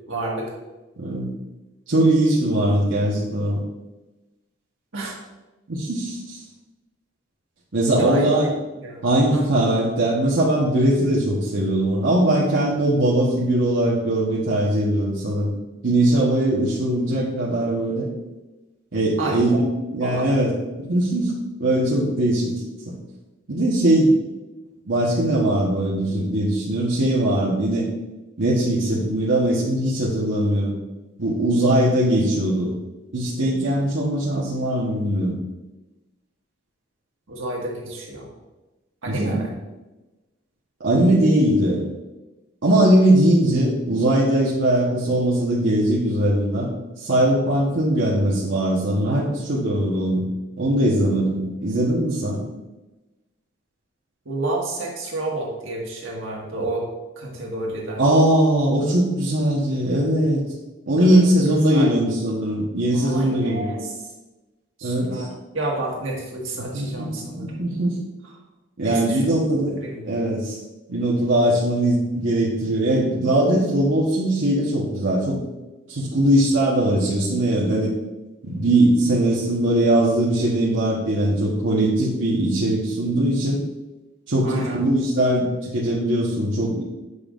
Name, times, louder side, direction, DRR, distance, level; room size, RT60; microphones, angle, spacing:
voice 1, 0.1-0.5 4.9-5.2 7.9-8.2 8.8-9.0 9.3-9.4 19.2-19.4 20.0-20.3 37.3-38.2 39.0-39.5 54.2-56.9 57.2-58.0 61.0-61.2 61.7-62.0 62.9-63.9 64.8-67.8 68.8-69.3 69.8-70.1 84.4-84.8, right 2 dB, 85° right, -2 dB, 1.6 m, -30 dB
voice 2, 1.0-1.3 1.9-3.6 5.7-6.4 7.7-8.5 9.0-15.5 15.8-18.1 18.9-20.5 20.8-21.3 21.6-22.9 23.5-24.2 24.8-27.9 28.4-30.7 31.2-32.7 33.1-35.4 39.1-39.3 40.8-41.9 42.6-46.7 47.0-50.2 50.6-52.5 58.0-60.4 60.9-63.7 64.8-65.3 66.6-68.0 68.8-69.8 70.0-70.6 70.9-75.4 75.9-77.9 78.4-83.6 84.3-86.8, right 1 dB, 65° right, -6 dB, 1.1 m, -20 dB
8.2 x 5.3 x 2.5 m, 1.1 s
head